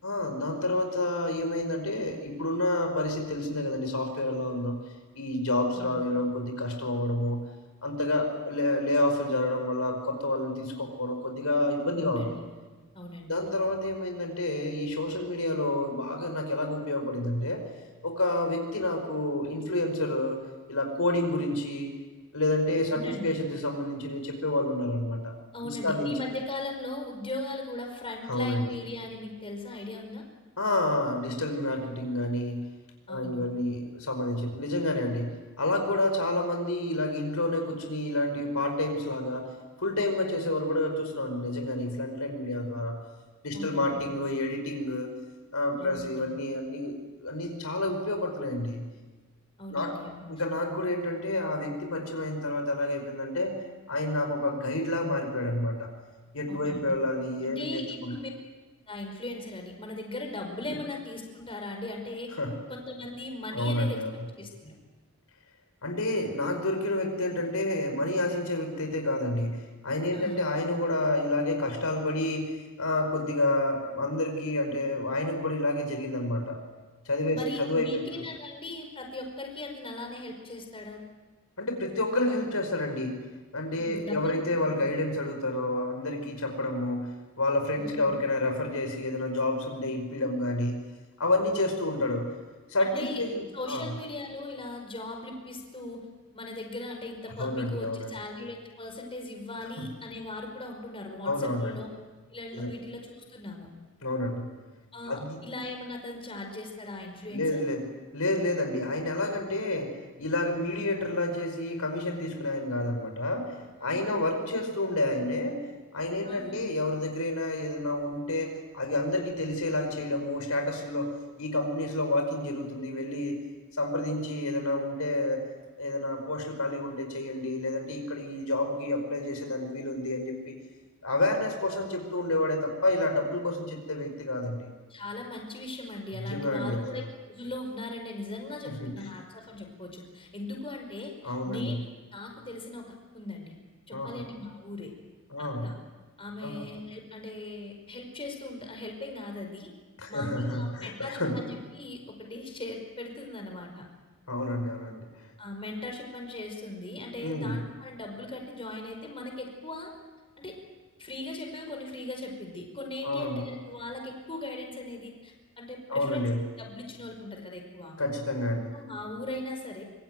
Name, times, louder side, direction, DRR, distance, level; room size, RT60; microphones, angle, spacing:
voice 1, 0.0-4.8 5.1-7.4 7.8-12.4 13.3-17.6 18.0-20.4 20.7-21.9 22.3-25.3 25.6-26.1 28.3-28.7 30.6-32.6 33.1-39.5 39.8-43.0 43.4-45.1 45.5-48.9 49.7-49.9 50.3-53.6 53.9-55.9 56.3-58.1 60.7-60.8 62.4-62.6 63.5-64.1 65.8-76.6 77.1-78.1 81.6-83.2 83.5-90.8 91.2-92.3 92.7-93.9 97.4-98.1 99.8-99.9 101.2-101.8 102.5-102.7 104.0-104.5 105.1-105.4 107.3-107.8 108.1-113.5 113.8-115.6 115.9-121.1 121.4-123.4 123.7-125.5 125.8-130.6 131.0-134.7 136.1-137.1 138.6-138.9 141.2-141.8 143.9-144.2 145.3-145.7 146.4-146.7 150.0-151.4 154.3-155.1 157.2-157.6 163.0-163.4 165.9-166.4 168.0-168.7, left 1 dB, 80° left, 4 dB, 5.2 m, -29 dB
voice 2, 5.7-6.0 11.9-12.5 13.0-13.4 22.9-23.4 25.5-30.3 33.1-33.5 43.5-44.2 45.8-46.3 49.6-50.2 56.5-57.0 57.4-58.3 58.9-62.3 62.7-64.0 64.4-64.8 70.1-70.4 77.3-81.0 83.7-84.3 87.8-88.1 92.8-93.2 93.5-96.1 96.3-101.9 102.3-103.7 104.9-107.6 113.8-114.3 116.2-116.6 134.9-137.0 137.3-141.8 142.1-143.5 143.9-144.9 145.4-145.7 146.2-149.7 150.1-153.9 155.4-159.9 160.4-160.6 161.0-166.3 166.6-168.0 168.5-169.8, left 2 dB, 25° left, 2 dB, 5.3 m, -39 dB
25.5 x 24.0 x 9.4 m, 1.3 s
head